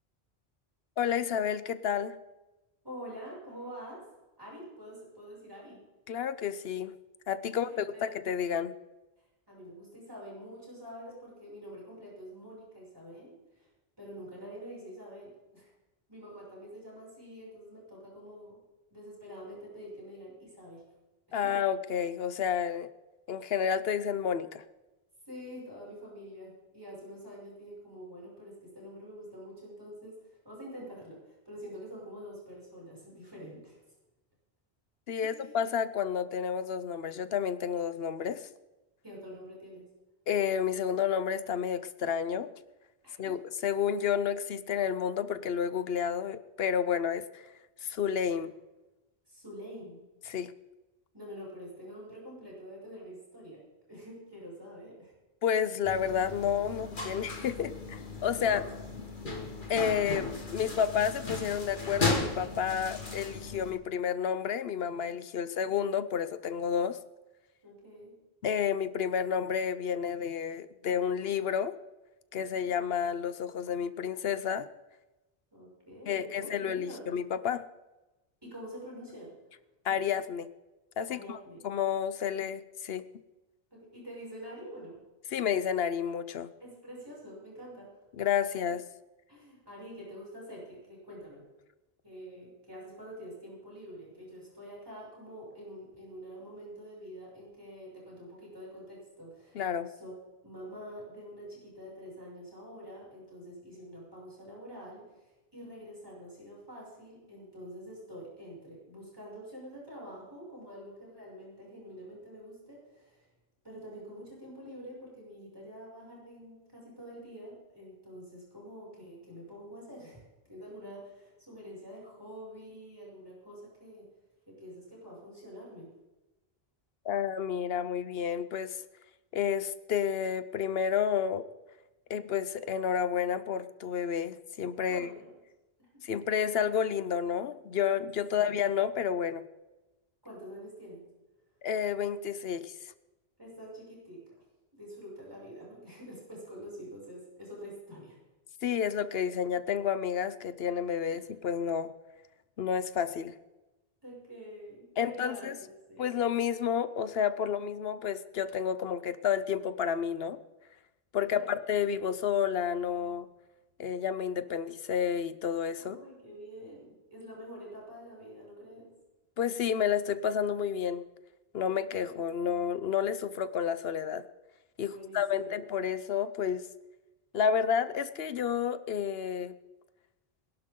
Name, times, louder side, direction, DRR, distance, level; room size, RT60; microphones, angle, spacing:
voice 1, 1.0-2.2 6.1-6.9 7.3-8.7 21.3-22.9 23.3-24.6 35.1-38.5 40.3-42.5 43.2-43.4 43.6-47.4 47.8-48.5 50.3-50.5 55.4-58.6 59.7-67.0 68.4-71.7 72.3-74.7 76.1-77.6 79.8-80.5 81.0-81.4 81.6-83.1 85.3-86.5 88.2-88.8 99.5-99.9 127.0-128.8 129.3-131.4 132.1-135.1 136.0-139.4 141.6-142.7 148.6-151.9 152.6-153.3 155.0-155.5 156.0-160.4 161.1-163.3 163.8-166.0 169.4-171.0 171.5-174.2 174.8-176.7 177.3-179.5, left 8 dB, 70° left, 13 dB, 1.0 m, -30 dB
voice 2, 2.8-4.0 4.4-5.8 7.5-8.1 9.5-13.7 14.0-15.7 16.1-18.6 18.9-20.8 21.3-21.5 25.3-33.8 35.2-35.6 39.0-39.9 43.0-43.4 48.3-48.4 49.3-50.0 51.1-53.6 53.9-55.1 58.2-58.7 67.6-68.1 75.5-77.1 78.4-79.3 81.1-81.6 83.7-85.0 86.6-88.0 89.3-91.4 92.0-100.1 100.4-113.3 113.6-120.2 120.5-124.1 124.5-125.9 134.8-135.3 135.8-135.9 138.3-138.6 140.2-141.0 143.4-144.3 144.7-148.2 151.1-151.3 154.0-156.1 161.3-161.5 165.8-168.9 172.0-172.1 174.8-175.6, equal, 20° right, -6 dB, 6.6 m, -46 dB
sound 1, 55.8-63.7, left 3 dB, 50° left, 2.0 m, -36 dB
21.0 x 11.5 x 3.8 m, 1.0 s
omnidirectional pair, 1.1 m